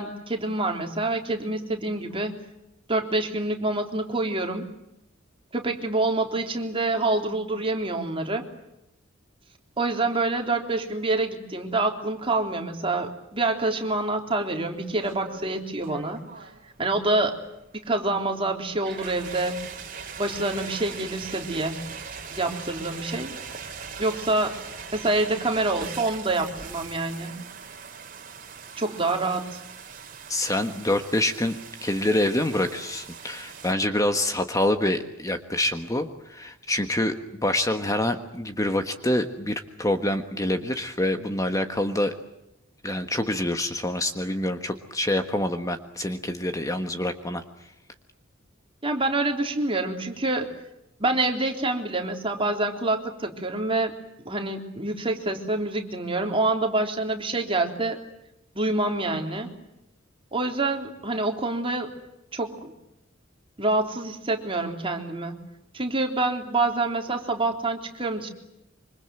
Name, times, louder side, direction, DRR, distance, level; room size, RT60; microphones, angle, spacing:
voice 1, 0.0-2.3 2.9-4.7 5.5-8.5 9.8-16.2 16.8-17.4 17.9-19.6 20.2-21.8 22.3-23.3 24.0-24.6 24.9-27.3 28.8-29.6 48.8-50.5 51.0-53.9 54.3-58.0 58.5-59.5 60.3-61.9 62.3-62.7 63.6-65.4 65.7-68.3, right 2 dB, 25° right, 3 dB, 3.6 m, -26 dB
sound 1, 14.8-33.7, right 6 dB, 45° right, 3.3 m, -41 dB
voice 2, 30.3-42.2 42.8-47.4, left 1 dB, 15° left, 7 dB, 1.4 m, -26 dB
26.5 x 25.5 x 7.8 m, 0.87 s
head